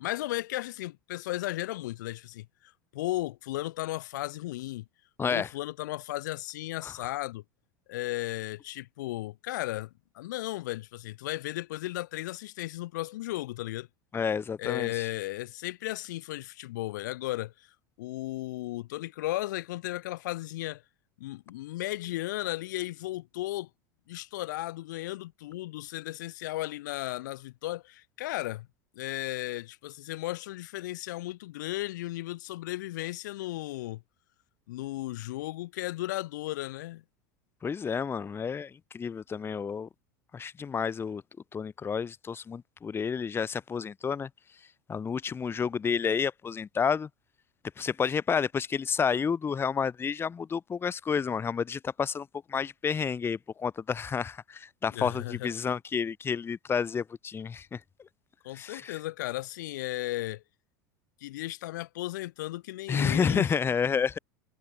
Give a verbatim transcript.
Mais ou menos, que eu acho assim, o pessoal exagera muito, né? Tipo assim, pô, fulano tá numa fase ruim. É. Pô, fulano tá numa fase assim, assado. É, tipo, cara, não, velho. Tipo assim, tu vai ver depois ele dar três assistências no próximo jogo, tá ligado? É, exatamente. É, é sempre assim, fã de futebol, velho. Agora, o Tony Kroos, aí quando teve aquela fasezinha mediana ali, aí voltou estourado, ganhando tudo, sendo essencial ali na, nas vitórias. Cara... É, tipo assim, você mostra um diferencial muito grande, um nível de sobrevivência no, no jogo que é duradoura, né? Pois é, mano, é incrível também. Eu acho demais o, o Tony Kroos, torço muito por ele. Ele já se aposentou, né? No último jogo dele aí, aposentado. Depois, você pode reparar, depois que ele saiu do Real Madrid, já mudou um pouco as coisas, mano. O Real Madrid já tá passando um pouco mais de perrengue aí, por conta da, da falta de visão que ele, que ele trazia pro time. Com certeza, cara. Assim, é... queria estar me aposentando que nem ele.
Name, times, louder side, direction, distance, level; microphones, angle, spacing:
voice 1, 0.0-4.8 5.3-7.4 7.9-9.9 10.1-13.9 14.6-17.5 18.0-20.8 21.2-23.7 24.1-28.7 28.9-34.0 34.7-37.0 54.9-55.5 58.4-60.4 61.2-63.5, left 17 dB, 75° left, 1.4 m, -35 dB
voice 2, 5.2-5.5 6.8-6.9 14.1-15.1 37.6-39.9 40.3-41.2 41.5-44.3 44.9-47.1 47.8-57.8 58.5-59.0 62.9-64.2, left 6 dB, 25° left, 1.0 m, -30 dB
hypercardioid pair, 90°, 10 cm